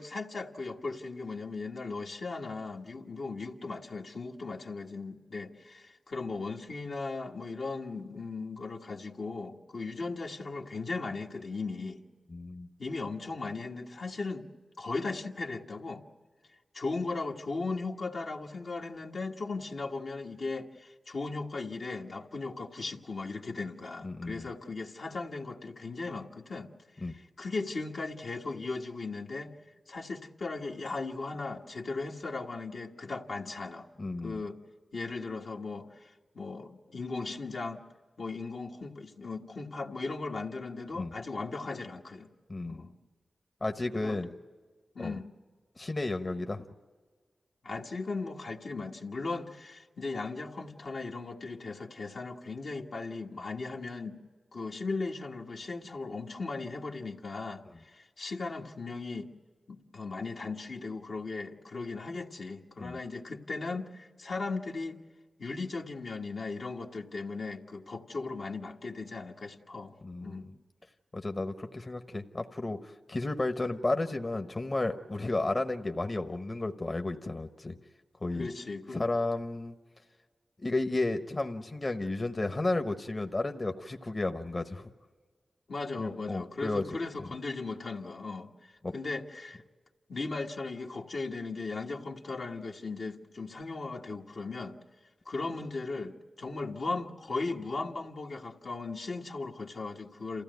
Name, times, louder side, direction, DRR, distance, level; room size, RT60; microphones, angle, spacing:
voice 1, 0.0-12.0 12.8-14.5 14.8-16.0 16.7-26.7 27.0-29.6 29.9-33.9 34.2-34.6 34.9-37.8 38.2-42.3 42.7-42.9 43.9-44.2 44.9-45.3 47.6-54.2 54.5-59.3 59.7-65.0 65.4-70.5 78.3-79.1 85.7-88.5 88.9-89.6 90.1-94.8 95.2-100.4, left 3 dB, 70° left, 0 dB, 1.4 m, -37 dB
voice 2, 12.3-12.7 24.0-24.5 27.0-27.2 34.0-34.4 40.9-41.1 42.5-42.9 43.6-44.3 45.0-45.2 45.8-46.6 62.8-63.0 70.0-70.5 71.1-77.8 78.2-78.5 78.9-79.8 80.6-84.9 86.0-86.8 87.2-87.3 88.8-88.9, left 2 dB, 40° left, 6 dB, 1.1 m, -33 dB
28.0 x 15.5 x 9.3 m, 1.4 s
cardioid pair, 50°, 0 cm